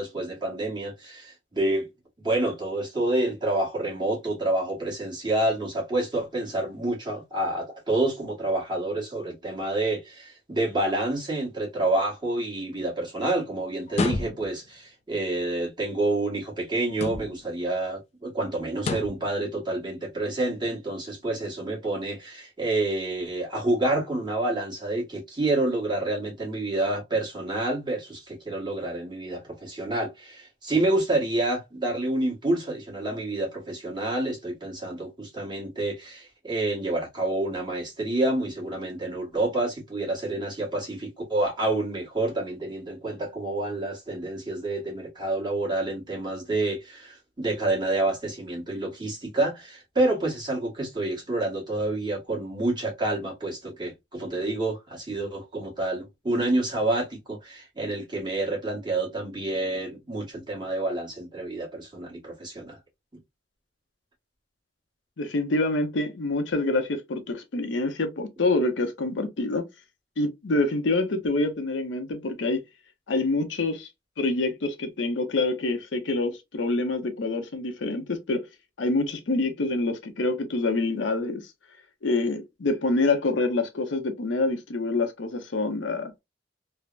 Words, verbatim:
después de pandemia, de, bueno, todo esto del trabajo remoto, trabajo presencial, nos ha puesto a pensar mucho a, a todos como trabajadores sobre el tema de, de balance entre trabajo y vida personal. Como bien te dije, pues eh, tengo un hijo pequeño, me gustaría cuanto menos ser un padre totalmente presente, entonces pues eso me pone eh, a jugar con una balanza de qué quiero lograr realmente en mi vida personal versus qué quiero lograr en mi vida profesional. Sí me gustaría darle un impulso adicional a mi vida profesional. Estoy pensando justamente en llevar a cabo una maestría, muy seguramente en Europa, si pudiera ser en Asia Pacífico, aún mejor, también teniendo en cuenta cómo van las tendencias de, de mercado laboral en temas de, de cadena de abastecimiento y logística, pero pues es algo que estoy explorando todavía con mucha calma, puesto que, como te digo, ha sido como tal un año sabático en el que me he replanteado también mucho el tema de balance entre vida personal y profesional. Definitivamente, muchas gracias por tu experiencia, por todo lo que has compartido, y definitivamente te voy a tener en mente porque hay, hay muchos proyectos que tengo. Claro que sé que los problemas de Ecuador son diferentes, pero hay muchos proyectos en los que creo que tus habilidades eh, de poner a correr las cosas, de poner a distribuir las cosas son, uh,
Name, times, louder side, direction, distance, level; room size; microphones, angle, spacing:
voice 1, 0.0-1.9 2.2-62.8, right 2 dB, 25° right, 1.3 m, -28 dB
sound 1, 13.9-14.7 16.9-17.5 18.8-19.3, left 3 dB, 35° left, 0.3 m, -30 dB
voice 2, 65.2-69.6 70.2-72.6 73.1-73.9 74.2-78.4 78.8-81.4 82.0-86.1, left 2 dB, 80° left, 0.6 m, -26 dB
3.2 x 2.0 x 2.3 m
head